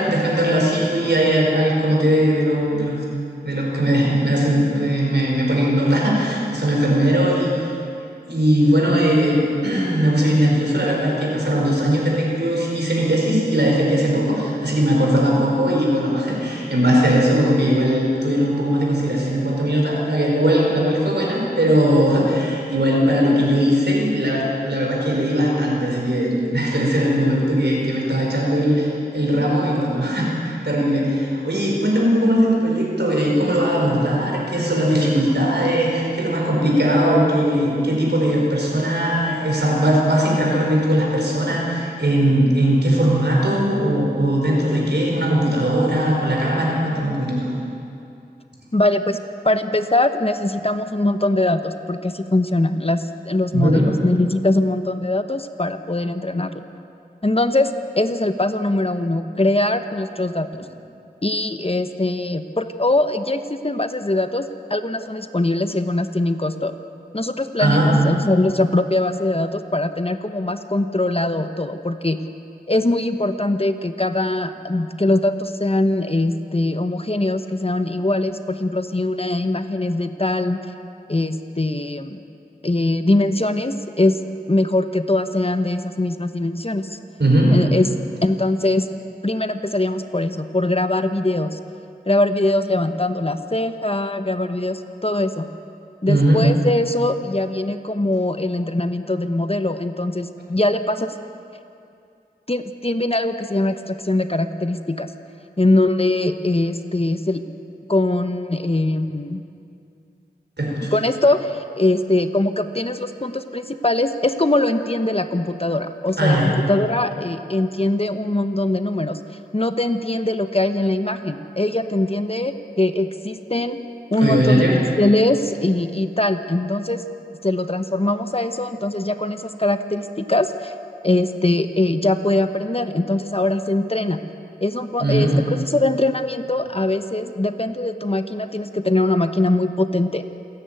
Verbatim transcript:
defenderla así y hay, hay como te de, de, lo- de los, de los que me, me hacen, me, me, me ponen nota, que son enfermeros y, y bueno, eh, me puse bien nervioso, la verdad es que pasaron dos años desde que yo hice mi tesis y la defendí hace poco, así que me acordaba un poco y bueno, en base a eso como que igual tuvieron un poco más de consideración en cuanto a mi nota. Eh, igual la cual fue buena, pero igual para lo que yo hice, la, ver- la verdad es que leí bastante, así que pensé en algún momento que, que me estaba echando el, el ramo y no, terrible. Oye, cuéntame un poco más de tu proyecto, eh, cómo lo vas a abordar, qué son las dificultades, qué es lo más complicado, qué, qué tipo de personas, o sea, vas, vas a interactuar también tú con las personas, en, en qué formato o, o dentro de qué, en una computadora, con la cámara, cuéntame un poquito más. Vale, pues para empezar necesitamos un montón de datos, porque así funcionan las, los modelos. Ujú. Necesitas un montón de datos para poder entrenarlo. Entonces, ese es el paso número uno, crear nuestros datos. Y este, porque, o ya existen bases de datos, algunas son disponibles y algunas tienen costo. Nosotros planeamos Ah, hacer nuestra propia base de datos para tener como más controlado todo, porque es muy importante que cada, que los datos sean este, homogéneos, que sean iguales. Por ejemplo, si una imagen es de tal, este, eh, dimensiones, es mejor que todas sean de esas mismas dimensiones. Eh, ujú. Es, entonces, primero empezaríamos por eso, por grabar videos. Grabar videos levantando la ceja, grabar videos, todo eso. Después de Ujú. eso ya viene como el entrenamiento del modelo. Entonces, ya le pasas, tien- tien- viene algo que se llama extracción de características, en donde este, se- con, em, Te escucho. con esto, este, como que obtienes los puntos principales, es como lo entiende la computadora. O sea, Ah, la ya. computadora eh, entiende un montón de números. No te entiende lo que hay en la imagen. Ella te entiende que existen un Código montón de binario. píxeles y, y tal. Entonces, se lo transformamos a eso. Entonces, ya con esas características, este, eh, ya puede aprender. Entonces, ahora se entrena. Es un, pro- este Ujú. proceso de entrenamiento a veces depende de tu máquina. Tienes que tener una máquina muy potente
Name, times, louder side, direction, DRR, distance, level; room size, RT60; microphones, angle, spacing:
voice 1, 0.0-3.0 3.4-7.5 8.3-47.5 53.5-53.9 67.6-67.9 87.2-87.5 96.1-96.4 110.6-110.9 116.2-116.5 124.2-124.8 135.0-135.3, equal, 90° right, -3 dB, 5.2 m, -19 dB
voice 2, 48.7-49.2 49.4-56.6 57.2-57.7 58.0-60.5 61.2-66.7 67.1-72.2 72.7-80.6 81.1-82.2 82.6-84.2 84.5-87.0 87.5-87.9 88.2-88.9 89.2-91.6 92.1-95.5 96.0-101.1 102.5-105.1 105.6-107.4 107.9-109.4 110.9-119.2 119.5-123.8 124.1-124.7 125.0-127.0 127.4-130.7 131.0-134.2 134.6-140.3, left 2 dB, 35° left, 9 dB, 1.1 m, -21 dB
27.0 x 10.5 x 9.2 m, 2.5 s
wide cardioid pair, 40°, 17 cm